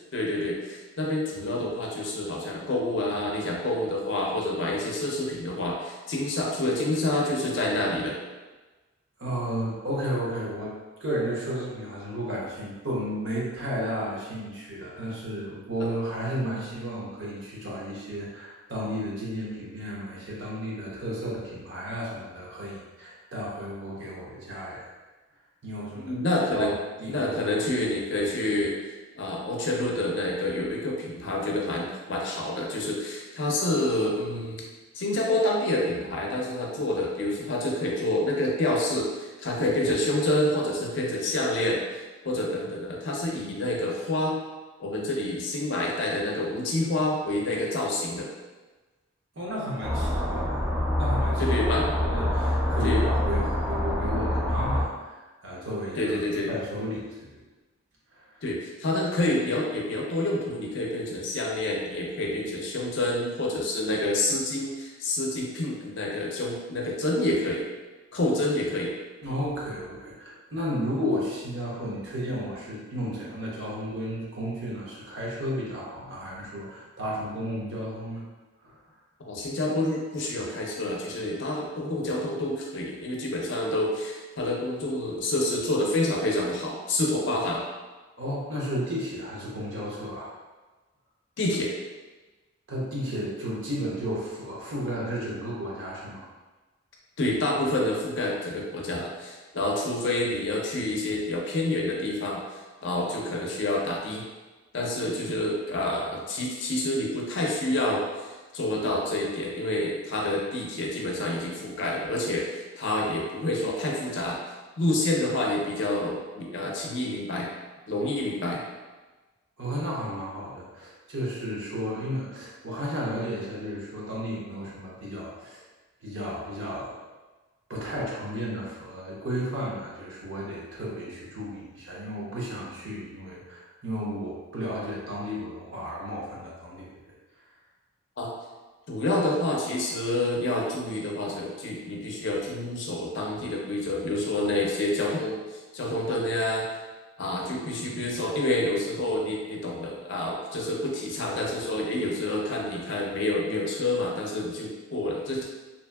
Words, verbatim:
对对对，那边主要的话就是好像购物啊，你想购物的话，或者买一些奢侈品的话，金沙除了金沙就是在那里的。呃，OK OK，我个人对奢侈品还是不感兴不没太大兴趣的，但是我还是蛮希望可以去找一些当地的纪念品店，买一些当地的特色的品牌啊什么的，可以带回国给我的家人。你有什么比那可能较理那可能去你可以去啊 o r c h a r 的那个有一个品牌，我觉得蛮蛮好的，就是它是嗯新加坡当地的品牌，但是它做的，比如说它就可以做那个吊饰，它可以变成胸针，或者是变成项链，或者等等的，它是以那个花，我们这里新买带的那个无机花为那个造型的，哦，那还蛮奇特的，那还蛮奇特的，这里蛮我觉得可以带回对回国给我的妈妈，呃，作为一对对对对。个伴手礼之类的。对，它呢可以比较也比较多用途，你可以变成项链，也可以变成胸针，或者是那个丝巾，丝巾 pin 那个胸那个针也可以，扣针也可以。OK OK，那你如果我去新加坡，你推荐我是用怎样的交通工工具呢？是开车比较好呢，还是说搭乘公共交通呢？哦，新加坡不需要开车了，其实你搭公共交通都可以，因为基本上都它的公众设施做得非常非常的好，四通八达。哦，那是地铁还是公交车啊？地铁它地铁就基本就覆覆盖了这整个国家是吗？对大部分的覆盖整个国家，然后除非你要去一些比较偏远的地方，然后就可能需要打的，但是就是啊、呃其其实你不太需要做到这一点，因为它的地铁基本上已经覆盖了，而且它也不会说太复杂，路线的话也比较呃轻易明白，容易明白。哦，那还蛮好的。就是说，因为我还想了解一下，就是说当地有没有什么比较、比较、比较不太常见的呃规范呢？就是我得特别去注意一下，因为我不想去，因为因为我不了解当地文化而冒犯到当地的人。啊，主要的话，其实要注意的话是，就你必须要遵守当地的规则，比如说那些交通交通灯呀，啊，就必须比如说，因为有时候你你懂的啊，就是不提倡，但是说也有时候看你看没有没有车嘛，但是你就过了，这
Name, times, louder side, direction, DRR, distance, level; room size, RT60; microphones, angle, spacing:
voice 1, 0.1-8.2 26.0-26.7 27.1-28.7 29.2-34.6 34.9-41.8 42.2-44.4 44.8-48.3 51.4-51.9 52.8-53.0 56.0-56.5 58.4-67.6 68.1-68.9 79.3-87.6 91.4-91.7 97.2-104.2 104.7-114.4 114.8-117.5 117.9-118.6 138.2-138.3 138.9-146.7 147.2-155.4, left 1 dB, 60° left, -1 dB, 0.5 m, -28 dB
voice 2, 9.2-24.8 25.6-26.2 26.5-27.5 49.3-51.5 52.0-57.4 58.1-58.4 69.2-78.2 78.6-78.8 88.2-90.3 92.7-96.3 119.6-125.6 126.0-126.9 127.7-137.0, equal, 65° right, -5 dB, 0.7 m, -33 dB
sound 1, 49.8-54.9, left 1 dB, 5° right, 0.3 m, -26 dB
2.8 x 2.6 x 2.2 m, 1.2 s
head